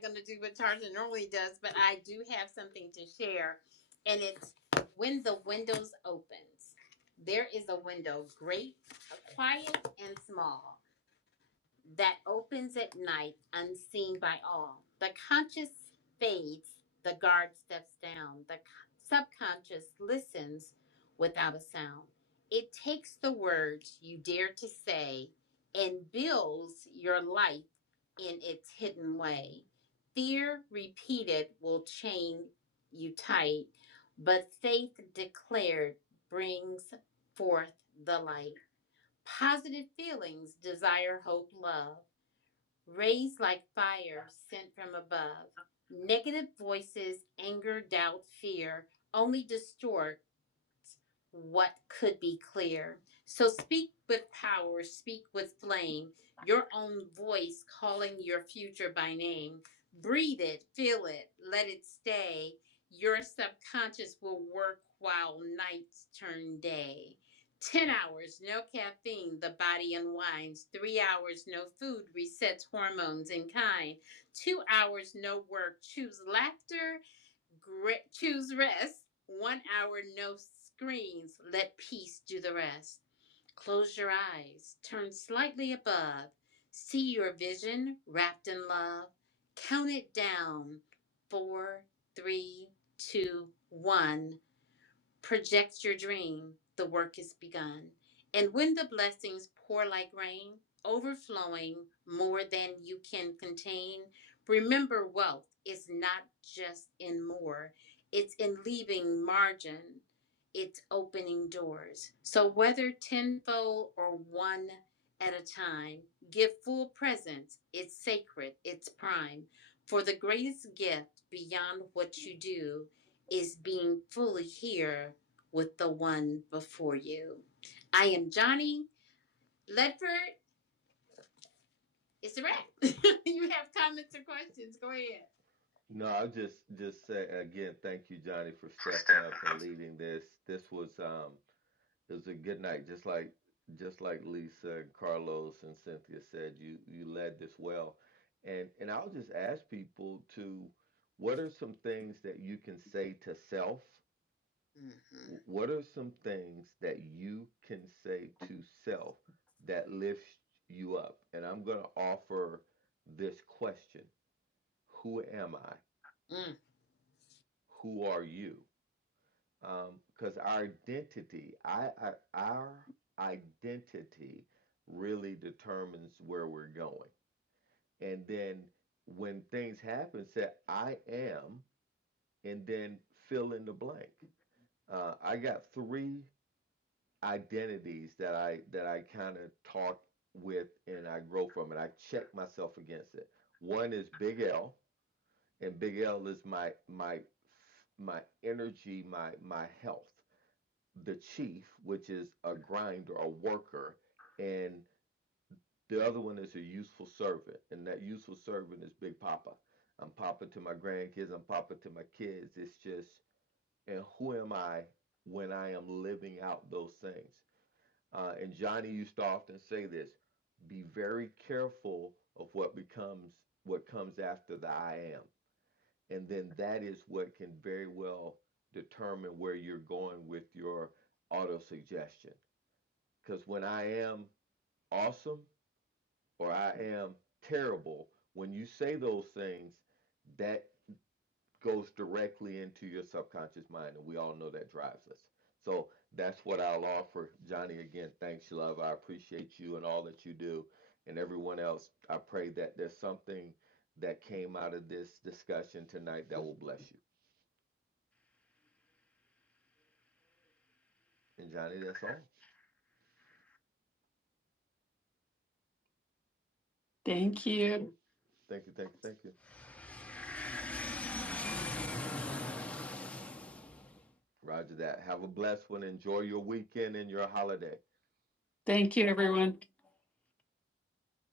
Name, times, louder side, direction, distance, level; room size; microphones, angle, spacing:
voice 1, 0.0-3.6 4.1-6.4 7.2-10.8 11.8-15.7 16.2-16.6 17.0-18.8 19.1-20.6 21.2-22.1 22.5-25.3 25.7-27.6 28.2-29.6 30.2-32.5 32.9-35.9 36.3-37.0 37.4-38.6 39.3-42.0 42.9-45.5 45.9-48.8 49.1-50.1 51.3-53.0 53.3-56.1 56.4-59.6 59.9-61.8 62.1-62.5 62.9-65.8 66.1-67.1 67.6-77.0 77.7-78.9 79.3-80.4 80.8-82.9 83.6-84.6 84.8-86.3 86.7-89.1 89.6-90.8 91.3-91.8 92.2-92.7 93.0-94.4 95.2-97.9 98.3-100.6 100.8-105.4 105.7-107.7 108.1-110.0 110.5-114.8 115.2-117.5 117.7-119.4 119.9-121.1 121.3-122.9 123.3-125.1 125.5-128.9 129.7-130.3 132.2-135.3 154.8-155.3 166.3-166.6, left 4 dB, 70° left, 0.5 m, -35 dB
voice 2, 135.9-141.4 142.1-143.3 143.7-147.9 148.4-150.7 151.2-153.8 155.2-159.1 159.6-160.3 160.7-162.6 163.1-164.1 164.9-165.8 167.7-168.6 169.6-172.9 173.2-174.4 174.9-177.0 178.0-178.7 179.1-181.6 182.4-184.1 184.9-186.3 187.2-190.0 190.3-193.2 193.6-194.7 195.6-197.2 198.0-200.0 201.0-203.9 204.4-204.8 205.9-209.5 210.0-213.0 213.9-214.9 215.3-217.3 218.1-220.1 220.6-222.1 222.4-223.3 223.7-225.2 226.1-228.3 228.7-230.9 231.3-232.3 233.3-234.3 234.9-235.5 236.4-237.2 237.4-238.0 238.4-239.7 240.3-240.7 241.6-245.0 245.7-253.5 254.0-256.9 261.4-262.2 268.5-269.1 274.4-277.8, right 3 dB, 55° right, 0.4 m, -40 dB
voice 3, 138.8-139.6 256.4-256.5 262.0-262.1 267.1-267.9 270.0-273.8 278.7-279.5, left 1 dB, 10° left, 0.4 m, -33 dB
3.3 x 2.7 x 2.6 m
head